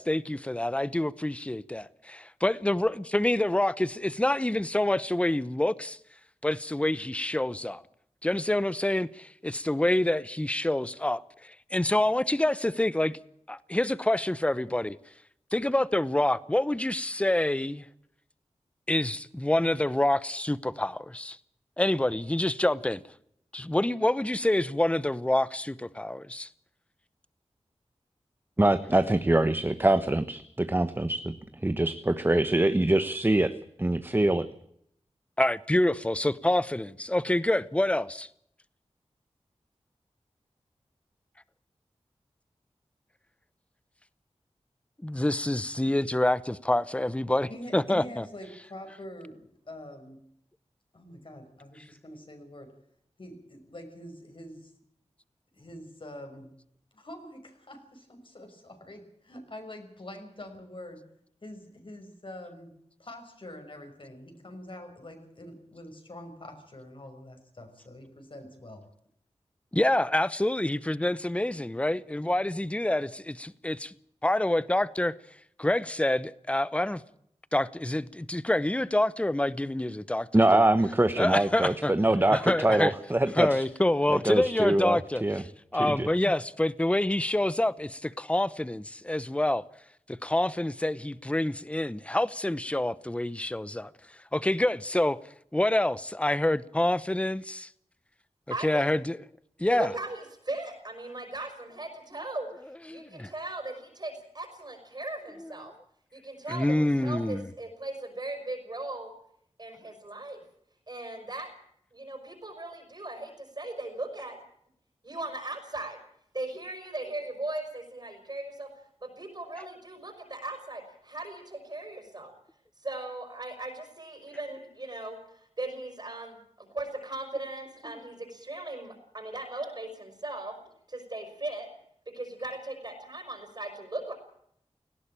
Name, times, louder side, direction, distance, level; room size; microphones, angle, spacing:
voice 1, 0.0-6.0 6.4-7.8 8.2-13.2 13.5-15.0 15.5-17.8 18.9-21.4 21.8-23.0 23.5-26.5 35.4-38.3 45.0-48.2 69.7-73.9 74.2-75.1 75.6-77.0 77.5-80.6 81.2-81.9 82.3-82.9 83.3-85.2 85.7-89.6 90.1-93.9 94.3-95.2 95.5-97.7 98.6-99.2 99.6-99.9 102.9-103.3 106.5-107.5, left 1 dB, 10° left, 0.8 m, -27 dB
voice 2, 28.6-31.3 31.6-33.5 33.8-34.5 80.3-83.6 84.1-85.4 85.8-86.1, right 1 dB, 20° right, 1.1 m, -24 dB
voice 3, 47.5-50.2 50.9-52.7 53.2-54.7 55.5-56.5 56.9-61.0 61.4-62.7 63.0-68.8, left 1 dB, 50° left, 5.6 m, -45 dB
voice 4, 98.5-98.9 99.7-105.7 106.1-109.1 109.6-110.4 110.9-111.5 111.9-114.4 115.0-116.0 116.3-118.7 119.0-122.3 122.8-130.5 130.9-131.7 132.1-134.1, right 2 dB, 40° right, 5.3 m, -38 dB
18.5 x 16.5 x 8.9 m
wide cardioid pair, 80°, 11 cm